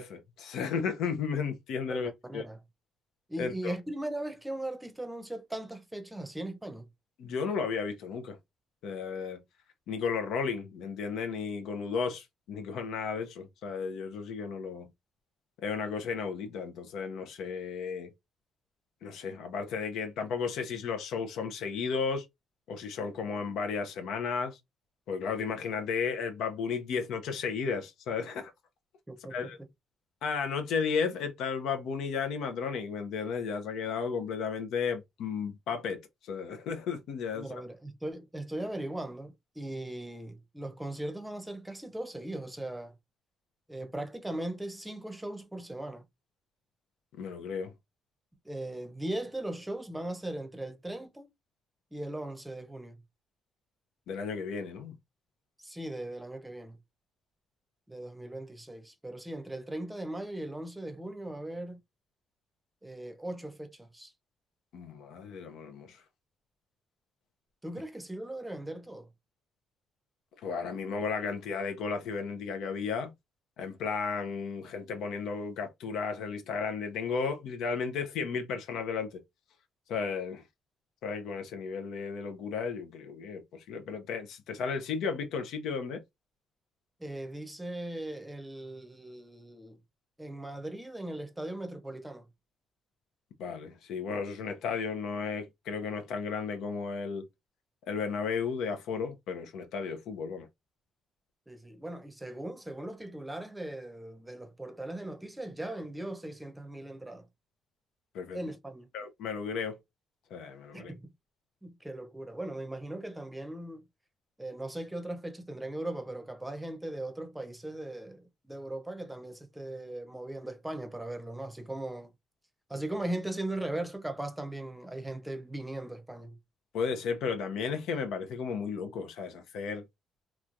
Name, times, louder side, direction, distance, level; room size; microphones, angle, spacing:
voice 1, 0.0-2.4 3.4-3.7 7.2-8.4 8.8-9.4 9.9-14.9 15.6-18.1 19.0-22.3 22.7-24.6 25.1-28.5 29.3-29.6 30.2-36.0 36.3-37.6 47.2-47.7 54.1-54.9 64.7-66.0 70.4-73.1 73.6-79.2 79.9-80.4 81.0-86.0 93.4-97.3 97.9-100.5 108.1-108.4 108.9-109.8 110.3-110.9 126.7-129.8, left 5 dB, 85° left, 0.6 m, -34 dB
voice 2, 1.9-2.6 3.3-6.9 29.1-29.7 37.4-42.9 43.7-46.0 48.4-51.3 51.9-53.0 55.6-56.8 57.9-61.8 62.8-64.1 67.6-69.1 87.0-89.8 90.2-92.3 101.5-107.3 108.3-108.9 110.7-111.1 111.6-113.8 114.4-122.1 122.7-126.4, right 1 dB, 10° right, 0.7 m, -39 dB
3.0 x 2.3 x 2.5 m
cardioid pair, 90°, 0 cm